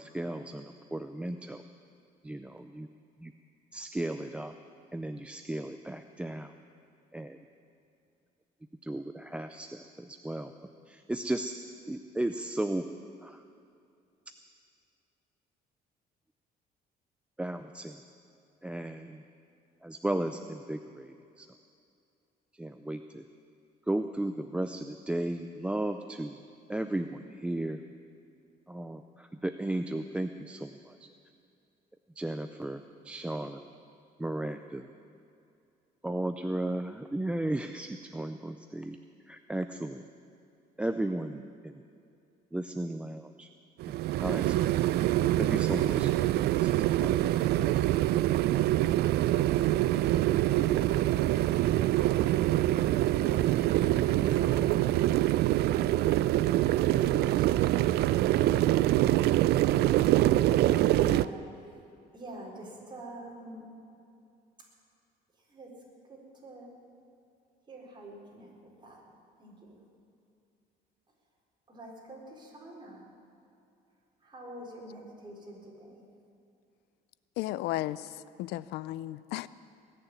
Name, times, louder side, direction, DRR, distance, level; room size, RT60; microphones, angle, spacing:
voice 1, 0.0-1.6 2.2-2.9 3.2-3.3 3.7-4.5 4.9-6.5 7.1-7.4 8.8-11.5 11.9-12.8 13.2-13.4 17.4-18.0 18.6-19.2 19.8-21.5 22.5-23.2 23.9-26.4 26.7-27.8 28.7-31.0 32.2-33.6 34.2-34.9 36.0-39.0 39.2-40.1 40.8-41.8 42.5-43.5 43.9-44.7 45.4-47.2 47.5-48.0, right 1 dB, 5° right, 8 dB, 0.5 m, -35 dB
sound 1, 43.8-61.3, right 14 dB, 70° right, 0.4 m, -25 dB
voice 2, 54.0-55.3 60.3-61.4 62.1-63.7 65.4-65.7 66.1-66.7 67.7-69.0 69.4-69.8 71.7-73.0 74.2-76.0, right 1 dB, 25° right, -2 dB, 4.1 m, -47 dB
voice 3, 77.4-79.5, left 15 dB, 85° left, 17 dB, 0.4 m, -34 dB
20.5 x 6.9 x 9.5 m, 2.5 s
cardioid pair, 110°, 17 cm